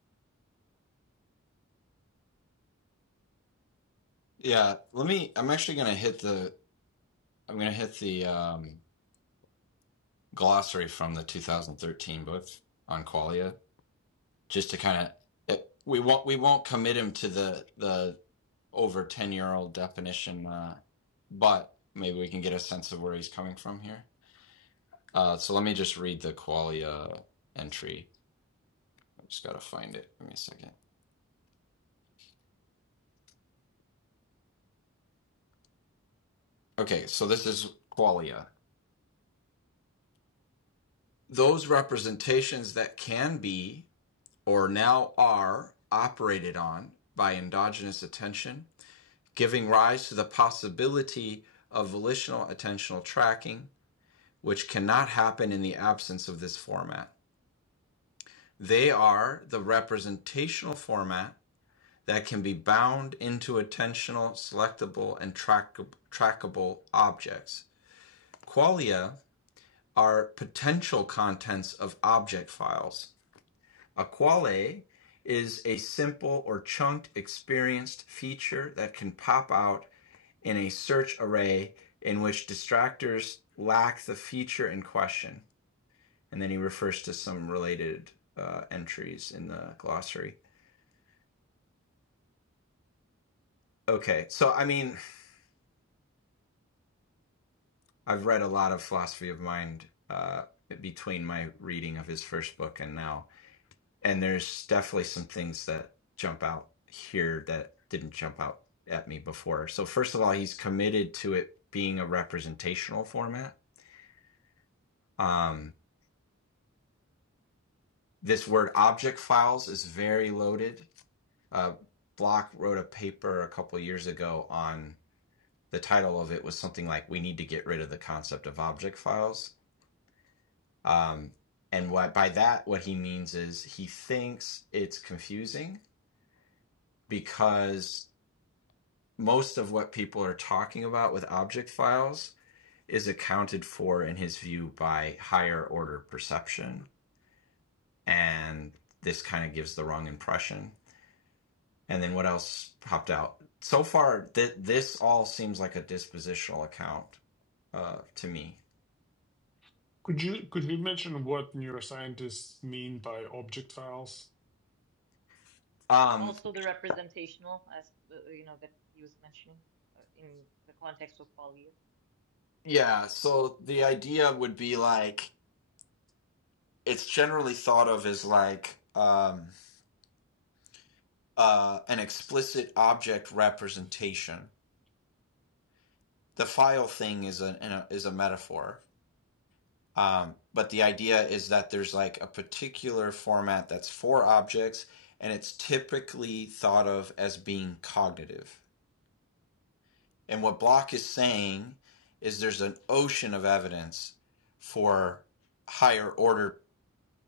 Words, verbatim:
Yeah, let me. I'm actually gonna hit the. I'm gonna hit the um, glossary from the two thousand thirteen book on qualia, just to kind of. We won't. We won't commit him to the the over ten year old definition, uh, but maybe we can get a sense of where he's coming from here. Uh, so let me just read the qualia entry. I just gotta find it. Give me a second. Okay, so this is qualia. Those representations that can be, or now are, operated on by endogenous attention, giving rise to the possibility of volitional attentional tracking, which cannot happen in the absence of this format. They are the representational format that can be bound into attentional, selectable, and track trackable objects. Qualia are potential contents of object files. A quale is a simple or chunked experienced feature that can pop out in a search array in which distractors lack the feature in question. And then he refers to some related uh, entries in the glossary. Okay, so I mean, I've read a lot of philosophy of mind uh, between my reading of his first book and now, and there's definitely some things that jump out here that didn't jump out at me before. So first of all, he's committed to it being a representational format. Um, this word object files is very loaded. Uh, Block wrote a paper a couple years ago on, the title of it was something like, we need to get rid of the concept of object files. Um, and what by that, what he means is he thinks it's confusing because most of what people are talking about with object files is accounted for, in his view, by higher order perception. And this kind of gives the wrong impression. And then what else popped out? So far, th- this all seems like a dispositional account uh, to me. Could you could you mention what neuroscientists mean by object files? Um, Also the representational, as uh, you know, that he was mentioning uh, in the context of qualia. yeah, so the idea would be like, it's generally thought of as like um, uh, an explicit object representation. The file thing is a is a metaphor. Um, but the idea is that there's like a particular format that's for objects, and it's typically thought of as being cognitive. And what Block is saying is there's an ocean of evidence for higher order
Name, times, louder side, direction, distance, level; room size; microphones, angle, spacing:
voice 1, 4.4-6.5 7.5-8.8 10.3-12.6 12.9-13.5 14.5-15.1 15.5-18.2 18.7-20.8 21.3-21.7 22.0-24.0 25.1-27.2 27.6-28.0 29.3-30.7 36.8-38.5 41.3-43.8 44.5-46.9 47.2-48.6 49.4-51.4 51.7-53.7 54.4-57.1 58.6-61.3 62.1-65.9 66.1-67.6 68.5-69.2 70.0-73.1 74.0-74.8 75.2-79.8 80.4-81.7 82.0-85.4 86.3-88.0 88.4-90.3 93.9-95.2 98.1-99.8 100.1-103.2 104.0-105.9 106.2-106.6 106.9-108.6 108.9-111.5 111.7-113.5 115.2-115.7 118.2-120.8 121.5-121.8 122.2-124.9 125.7-129.5 130.8-131.3 131.7-135.8 137.1-138.0 139.2-142.3 142.9-146.8 148.1-148.7 149.0-150.7 151.9-153.3 153.6-157.0 157.7-158.5 165.9-166.3 172.6-175.3 176.9-179.5 181.4-184.5 186.4-188.8 190.0-198.5 200.3-201.7 202.2-204.1 204.6-205.2 205.7-206.5, left 6 dB, 80° left, 0.5 m, -29 dB
voice 2, 160.0-164.3, equal, ahead, 0.5 m, -36 dB
voice 3, 166.2-167.8 168.1-168.6 169.0-169.6 170.0-170.4 170.8-171.1 171.4-171.7, right 7 dB, 55° right, 0.3 m, -41 dB
5.4 x 5.1 x 4.9 m
head